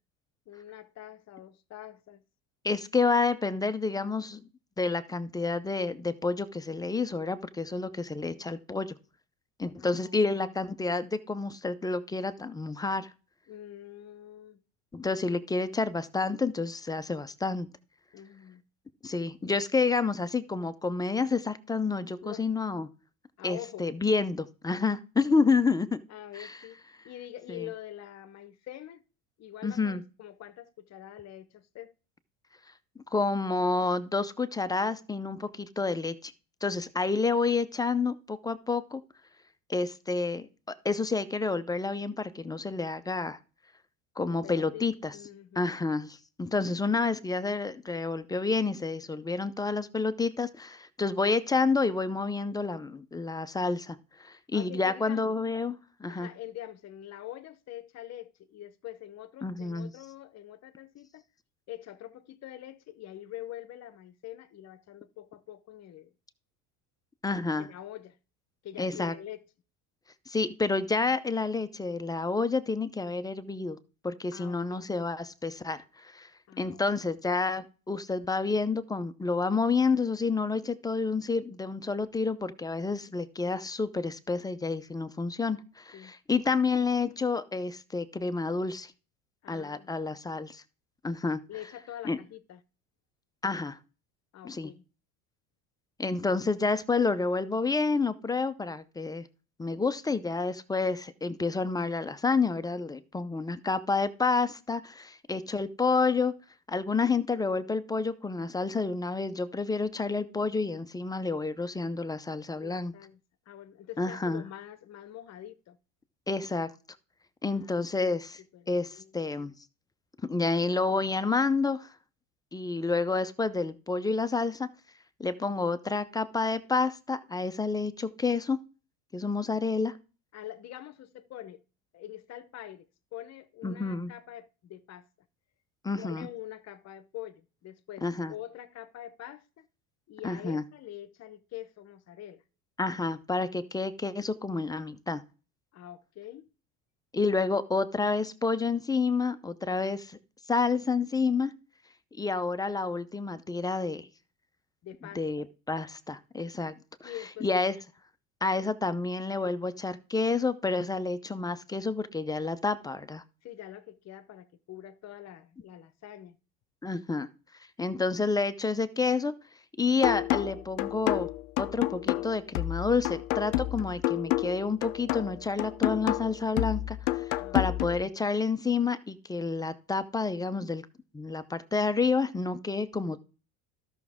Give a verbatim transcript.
Una taza, dos tazas. Es que va a depender, digamos, de la cantidad de, de pollo que se le hizo, ¿verdad? Porque eso es lo que se le echa al pollo. Entonces, y de la cantidad de cómo usted lo quiera ta- mojar. Mm, Entonces, si le quiere echar bastante, entonces se hace bastante. ujú. Sí, yo es que digamos así, como comedias exactas, no, yo No, cocino a este, ojo. viendo. Ajá. A ver, sí. Y, diga, y lo Sí. de la maicena, igual más o menos Ujú. como cuántas cucharadas le echa usted. Como dos cucharadas en un poquito de leche. Entonces, ahí le voy echando poco a poco. Este, eso sí hay que revolverla bien para que no se le haga como Pelotita. pelotitas. Ujú. Ajá. Entonces, una vez que ya se revolvió bien y se disolvieron todas las pelotitas, entonces voy echando y voy moviendo la, la salsa. Y Así que ya cuando digamos, veo, ajá, ajá, en, digamos, en la olla usted echa leche y después en otro, en ujú, otro, en otra tacita echa otro poquito de leche y ahí revuelve la maicena y la va echando poco a poco en el, en ajá, la olla, que ya tiene exacto. leche. Sí, pero ya la leche de la olla tiene que haber hervido, porque si Ah, no, ok. no se va a espesar. Ah, ok. Entonces ya usted va viendo, con, lo va moviendo, eso sí, no lo eche todo de un, si- de un solo tiro porque a veces le queda súper espesa y ya ahí sí no funciona. Sí. Y también le echo este, crema dulce a la, Ah, a la salsa. Ajá. le echa toda la Eh, cajita. Ajá, Ah, ok. sí. Entonces ya después lo revuelvo bien, lo pruebo para que me guste y ya después empiezo a armar la lasaña, ¿verdad? Le pongo una capa de pasta, echo el pollo. Alguna gente revuelve el pollo con la salsa de una vez. Yo prefiero echarle el pollo y encima le voy rociando la salsa La blanca. salsa. Ah, bueno, entonces queda como Ajá, más, más mojadito. exacto. Ah, Entonces, súper bien. este, y ahí lo voy armando. Y luego después del pollo y la salsa, le pongo otra capa de pasta, a esa le echo queso, queso mozzarella. A la- digamos, usted pone, en está el Pyrex, pone una Ujú, capa de, de pasta, pone ujú, una capa de pollo, después ajá, otra capa de pasta y a ajá, esa le echa el queso mozzarella. ajá, para que quede queso como en la mitad. Ah, ok. Y luego otra vez pollo encima, otra vez salsa encima y ahora la última tira de, De pasta. de pasta, exacto. Y después Y a le... esa, a esa también le vuelvo a echar queso, pero esa le echo más queso porque ya es la tapa, ¿verdad? Sí, ya lo que queda para que cubra toda la, la lasaña. Ajá. Entonces le echo ese queso y a- le pongo otro poquito de crema dulce. Trato como de que me quede un poquito, no echarla toda en la salsa blanca Ah, para poder echarle encima y que la tapa, digamos, de la parte de arriba no quede como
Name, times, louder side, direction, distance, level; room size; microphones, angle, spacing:
voice 1, 0.5-2.2 8.2-8.5 9.8-10.5 13.5-14.6 18.1-18.6 22.2-22.5 23.4-23.9 26.1-26.8 27.0-29.0 29.4-31.9 44.2-45.7 54.5-55.3 56.1-61.2 61.7-66.1 67.6-68.2 68.6-69.4 74.3-74.9 76.5-76.8 85.9-86.1 89.4-90.2 91.5-92.6 94.3-94.8 112.6-113.2 113.5-115.8 117.4-118.2 118.5-119.2 130.3-131.6 131.9-132.9 133.1-135.1 136.0-139.7 140.1-142.4 145.7-146.5 154.8-155.4 157.0-157.5 163.4-166.4 177.4-177.7, left 13 dB, 40° left, 0.9 m, -45 dB
voice 2, 2.6-4.4 4.8-8.9 9.6-13.1 14.9-17.7 19.0-22.9 23.4-26.0 26.3-26.6 27.5-27.7 29.6-30.0 33.0-36.3 36.6-39.0 39.7-43.4 44.2-45.1 45.6-56.3 59.4-59.9 67.2-67.7 68.8-69.1 70.3-73.8 74.0-76.3 76.6-88.9 89.5-90.6 91.0-91.4 92.0-92.2 93.4-93.8 94.4-94.7 96.0-99.2 99.6-106.3 106.7-112.9 114.0-114.4 116.3-116.7 117.4-118.4 118.7-119.5 120.3-121.9 122.5-124.7 125.2-128.6 129.1-129.9 133.6-134.1 135.8-136.3 138.0-138.3 140.2-140.6 142.8-145.2 147.1-150.2 150.5-151.5 152.2-154.1 155.1-156.7 157.0-157.1 157.4-157.8 158.4-163.2 166.8-167.3 167.8-169.3 169.8-171.3 171.6-180.9 181.1-183.2, left 4 dB, 10° left, 0.5 m, -29 dB
sound 1, 170.0-178.0, left 18 dB, 85° left, 0.6 m, -29 dB
12.5 x 6.1 x 3.5 m
supercardioid pair, 110°, 41 cm